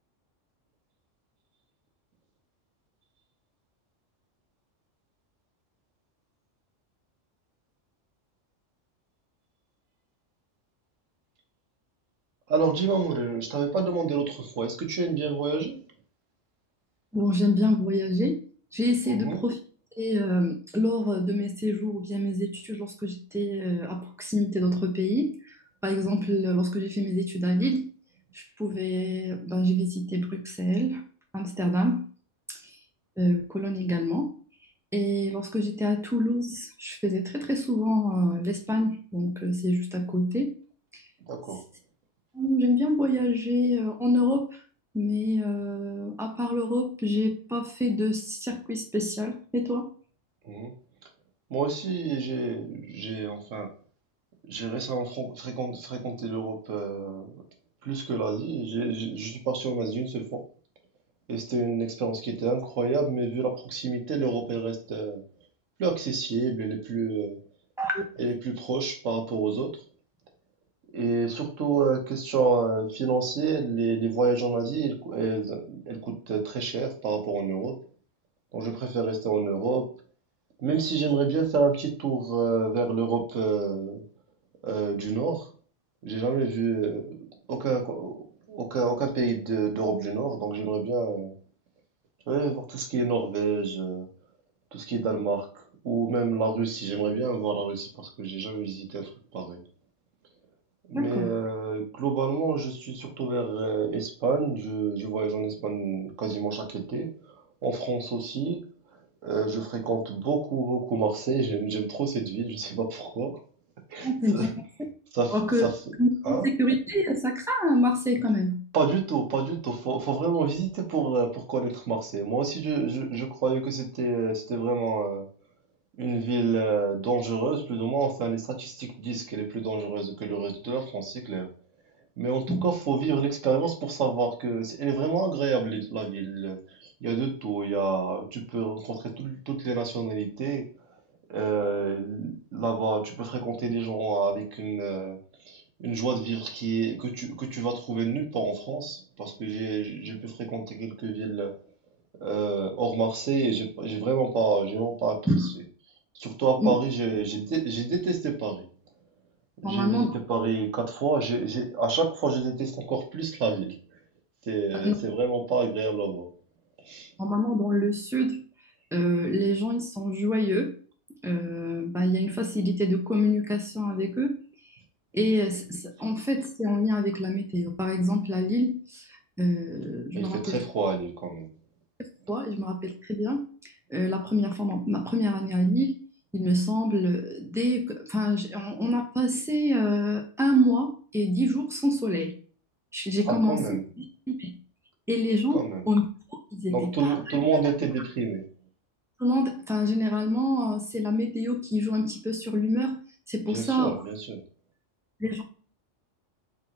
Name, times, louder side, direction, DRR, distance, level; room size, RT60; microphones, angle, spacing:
voice 1, 12.5-15.8 19.1-19.4 41.3-41.6 50.4-50.7 51.5-53.7 54.5-57.3 57.8-60.4 61.3-65.2 65.8-67.4 68.2-69.7 70.9-77.8 78.5-79.9 80.6-84.0 84.6-85.5 86.0-87.1 87.5-91.3 92.3-94.1 94.7-95.5 95.8-99.6 100.9-107.1 107.6-108.6 109.2-113.3 113.9-114.5 115.1-115.3 115.6-115.7 116.3-116.5 118.7-125.3 126.0-131.5 132.2-140.6 141.3-145.2 145.5-151.5 152.2-155.5 156.2-158.6 159.6-163.7 164.5-166.3 166.9-167.1 180.1-181.5 193.3-193.8 195.5-195.8 196.7-198.4 203.5-204.4, right 4 dB, 85° right, 3 dB, 1.3 m, -28 dB
voice 2, 17.1-18.4 18.7-19.6 20.0-25.5 25.8-27.9 28.3-31.0 31.3-32.1 32.5-32.7 33.2-34.3 34.9-40.5 40.9-41.0 42.3-44.6 44.9-49.9 67.8-68.0 100.9-101.3 114.0-114.5 115.3-115.7 116.0-118.6 132.5-132.7 155.3-155.5 156.6-156.7 159.6-160.1 164.7-165.0 167.2-168.4 168.9-170.7 171.2-174.4 175.1-180.6 182.3-183.4 183.9-186.0 186.3-192.3 192.9-193.7 194.0-194.5 195.1-196.1 196.5-197.4 199.2-203.0 203.3-203.9 205.2-205.4, left 1 dB, 5° right, 2 dB, 0.4 m, -26 dB
4.0 x 3.8 x 2.9 m, 0.41 s
omnidirectional pair, 1.3 m